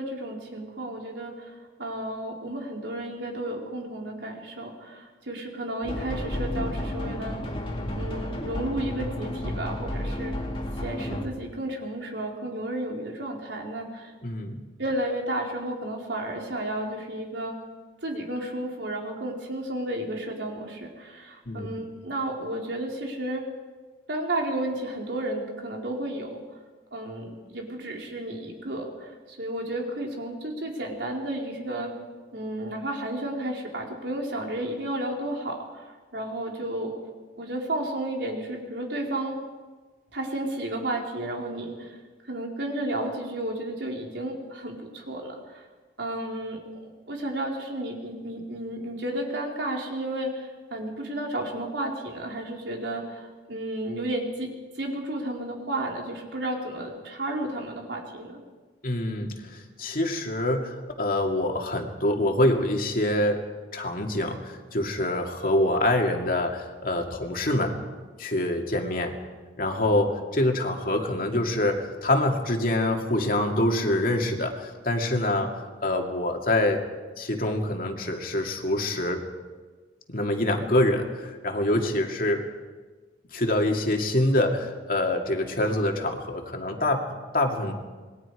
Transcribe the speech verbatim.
这种情况，我觉得，呃，我们很多人应该都有共同的感受，就是可能一开始社交只是为了，嗯，融入一个集体吧，或者是显示自己更成熟啊、更游刃有余的状态。那嗯越来越大之后，可能反而想要就是一个自己更舒服，然后更轻松的一个社交模式。嗯嗯，那我觉得其实尴尬这个问题，很多人可能都会有，嗯，也不只是你一个，所以我觉得可以从最最简单的一个，嗯，哪怕寒暄开始吧，就不用想着一定要聊多好，然后就我觉得放松一点，就是比如说对方他掀起一个话题，然后你可能跟着聊几句，我觉得就已经很不错了。嗯，我想知道，就是你你你你你觉得尴尬是因为啊、呃你不知道找什么话题呢，还是觉得嗯有点接接不住他们的话呢，就是不知道怎么插入他们的话题呢？嗯，其实，呃，我很多我会有一些场景，就是和我爱人的呃同事们去见面，然后这个场合可能就是他们之间互相都是认识的，但是呢，呃，我在其中可能只是熟识那么一两个人，然后尤其是去到一些新的呃这个圈子的场合，可能大大部分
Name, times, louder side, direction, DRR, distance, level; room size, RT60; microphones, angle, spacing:
voice 1, 0.0-7.4 8.0-10.3 10.8-14.1 14.8-17.6 18.0-23.5 24.1-26.4 26.9-31.9 32.3-36.9 37.4-39.4 40.1-42.0 42.2-45.6 46.0-54.5 54.8-58.4, right 1 dB, 75° right, 0 dB, 4.1 m, -32 dB
sound 1, 5.8-11.2, left 1 dB, 30° left, 2.4 m, -32 dB
voice 2, 14.2-14.6 21.5-21.7 58.8-63.4 63.7-67.8 68.2-69.1 69.6-76.8 77.2-79.3 80.1-82.5 83.3-87.7, left 1 dB, 50° left, 2 dB, 2.4 m, -25 dB
27.5 x 21.5 x 4.9 m, 1.3 s
head